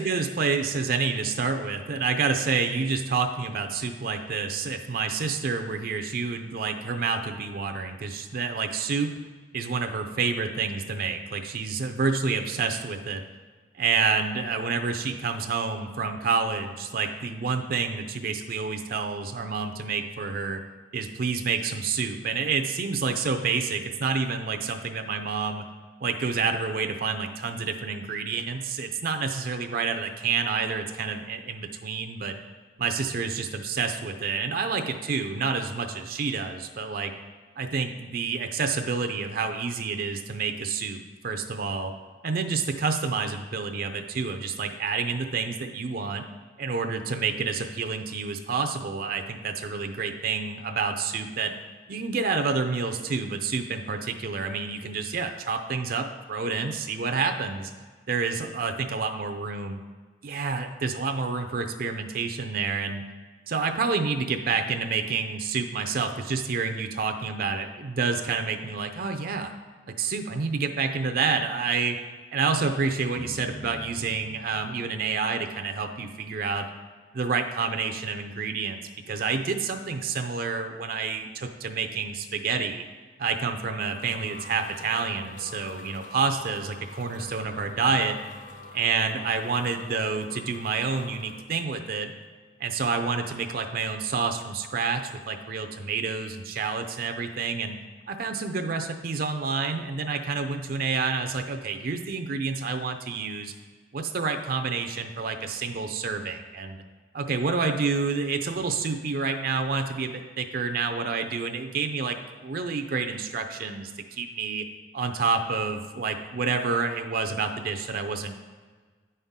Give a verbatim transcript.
good as place as any to start with. And I gotta say, you just talking about soup like this, if my sister were here, she would like, her mouth would be watering because that like soup is one of her favorite things to make. Like she's virtually obsessed with it. And uh, whenever she comes home from college, like the one thing that she basically always tells our mom to make for her is please make some soup. And it, it seems like so basic. It's not even like something that my mom like goes out of her way to find like tons of different ingredients. It's not necessarily right out of the can either. It's kind of in, in between, but my sister is just obsessed with it. And I like it too, not as much as she does, but like, I think the accessibility of how easy it is to make a soup, first of all, and then just the customizability of it too, of just like adding in the things that you want in order to make it as appealing to you as possible. I think that's a really great thing about soup that you can get out of other meals too, but soup in particular, I mean, you can just, yeah, chop things up, throw it in, see what happens. There is, uh, I think, a lot more room. Yeah, there's a lot more room for experimentation there. And so I probably need to get back into making soup myself, because just hearing you talking about it does kind of make me like, oh yeah, like soup, I need to get back into that. I And I also appreciate what you said about using um, even an A I to kind of help you figure out the right combination of ingredients, because I did something similar when I took to making spaghetti. I come from a family that's half Italian, so, you know, pasta is like a cornerstone of our diet, and I wanted, though, to do my own unique thing with it, and so I wanted to make like my own sauce from scratch with like real tomatoes and shallots and everything, and I found some good recipes online, and then I kind of went to an A I and I was like, okay, here's the ingredients I want to use. What's the right combination for like a single serving? And okay, what do I do? It's a little soupy right now. I want it to be a bit thicker. Now what do I do? And it gave me like really great instructions to keep me on top of like whatever it was about the dish that I wasn't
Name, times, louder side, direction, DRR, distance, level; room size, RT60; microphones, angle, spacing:
voice 1, 0.0-9.2 9.5-13.2 13.7-20.6 20.9-25.6 26.0-32.4 32.8-37.1 37.6-41.9 42.2-46.2 46.6-51.5 51.9-57.7 58.1-59.8 60.2-63.0 63.5-69.5 69.9-72.0 72.3-76.7 77.1-78.8 79.1-82.8 83.2-88.2 88.7-92.1 92.6-97.8 98.1-103.5 103.9-106.8 107.1-114.6 114.9-118.4, right 5 dB, 55° right, 6 dB, 0.5 m, -28 dB
sound 1, 73.2-77.5, left 1 dB, 10° left, 0.3 m, -47 dB
sound 2, 83.5-91.4, left 2 dB, 45° left, 0.7 m, -45 dB
9.5 x 5.5 x 3.6 m, 1.4 s
head